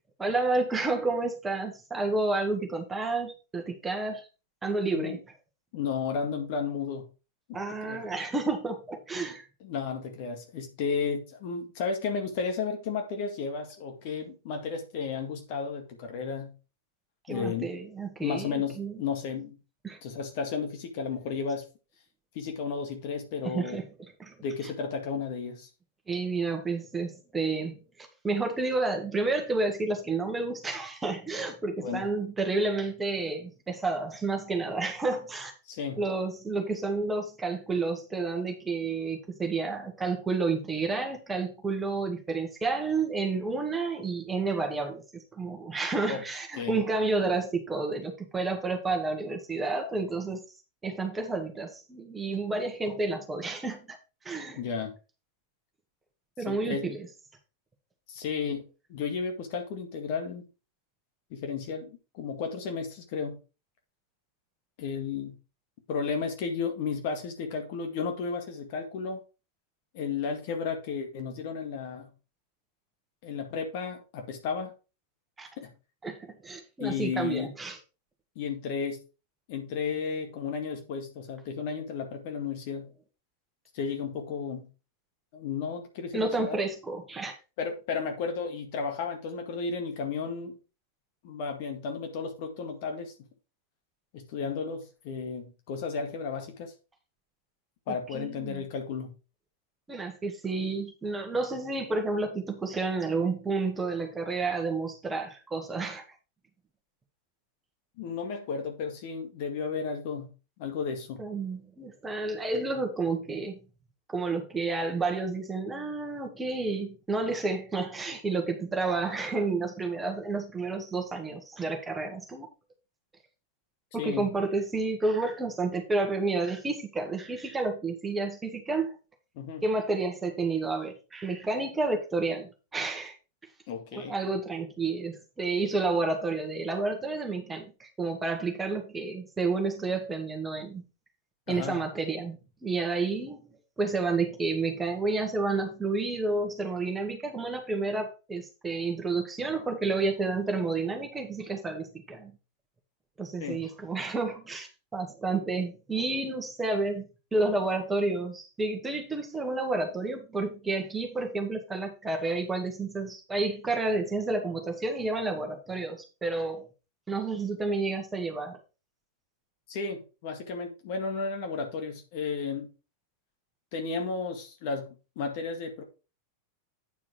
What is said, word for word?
Hola Marco, ¿cómo estás? ¿Algo, algo que contar, platicar? Ando libre. No, orando en plan mudo. Ah, Este, no, no te creas. Este, mm, ¿sabes qué? Me gustaría saber qué materias llevas o qué materias te han gustado de tu carrera. qué Eh, materia. Ok, Más o ok. menos, no sé. Entonces, estás haciendo física, a lo mejor llevas física uno, dos y tres, pero ¿de qué se trata cada una de ellas? Y mira, pues este, mejor te digo, la- primero te voy a decir las que no me gustan, porque Bueno, están terriblemente pesadas, más que nada. sí, Los, lo que son los cálculos te dan de que, que sería cálculo integral, cálculo diferencial en una y n variables. Es como ok. un cambio drástico de lo que fue la prepa a la universidad, entonces están pesaditas y varias gente las odia, Ya. pero Sí, muy eh, útiles. sí, yo llevé pues cálculo integral diferencial como cuatro semestres, creo. El problema es que yo, mis bases de cálculo, yo no tuve bases de cálculo. El álgebra que nos dieron en la, en la prepa apestaba. Así cambia. Y, y entré, entré como un año después, o sea, dejé un año entre la prepa y la universidad. Ya llegué un poco, no quiero decir No tan oxidado, fresco. pero, pero me acuerdo y trabajaba, entonces me acuerdo de ir en mi camión, va aventándome todos los productos notables, estudiándolos, eh, cosas de álgebra básicas para Ok. poder entender el cálculo. Así sí. No, no sé si, por ejemplo, a ti te pusieron en algún punto de la carrera a demostrar cosas. No me acuerdo, pero sí debió haber algo, algo de eso. Están, están- es lo como que, como lo que a varios dicen, ah, ok, no le sé, y lo que te traba en las primeras, en los primeros dos años de la carrera, es como, porque Sí, compartes, sí, compartes bastante, pero a ver, mira, de física, de física, lo que sí ya es física, ¿qué ujú, materias he tenido? A ver, mecánica vectorial, ok, algo tranqui, este, hizo laboratorio de, laboratorio de mecánica, como para aplicar lo que según estoy aprendiendo en en esa ajá, materia. Y ahí pues se van de que mecánica, ya se van a fluidos, termodinámica, como una primera este, introducción, porque luego ya te dan termodinámica y física estadística. Entonces sí, sí, es como bastante. Y no sé, a ver, los laboratorios. ¿Tú, tú tuviste algún laboratorio? Porque aquí, por ejemplo, está la carrera igual de ciencias, hay carrera de ciencias de la computación y llevan laboratorios, pero no sé si tú también llegaste a llevar. sí, básicamente, bueno, no eran laboratorios. Eh, teníamos las materias de, pro-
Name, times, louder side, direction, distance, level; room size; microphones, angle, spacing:
voice 1, 0.2-4.2 4.6-5.2 7.5-9.5 17.3-18.9 19.8-20.0 23.4-23.8 24.2-24.3 24.6-24.7 26.1-27.8 28.2-35.5 36.0-50.4 50.8-54.0 54.2-54.7 56.4-57.1 75.4-75.5 76.0-77.8 86.1-87.3 98.1-98.6 99.9-106.0 111.2-113.6 114.1-122.5 123.9-129.0 129.6-133.2 133.9-140.8 141.5-143.5 143.8-152.3 153.2-157.1 157.3-166.7 167.1-168.6, right 3 dB, 15° right, 1.9 m, -30 dB
voice 2, 5.7-7.1 7.5-8.0 9.6-16.6 17.3-17.8 18.2-19.6 20.0-21.7 22.3-23.8 24.4-25.7 31.8-32.1 35.7-36.0 46.1-46.2 46.6-46.8 54.6-54.9 56.5-56.9 58.1-60.4 61.3-63.4 64.8-65.4 65.9-69.2 69.9-72.1 73.2-74.7 75.6-75.7 76.8-77.5 78.4-79.0 79.5-82.9 83.7-84.7 85.3-86.6 87.6-90.6 91.2-93.1 94.1-96.7 97.9-99.2 108.0-110.3 110.6-111.2 124.0-124.4 129.4-129.6 133.7-134.2 141.5-141.8 153.4-153.6 169.7-172.7 173.7-175.8, left 5 dB, 50° left, 2.0 m, -33 dB
9.3 x 4.8 x 4.5 m
figure-of-eight pair, 90°, 0 cm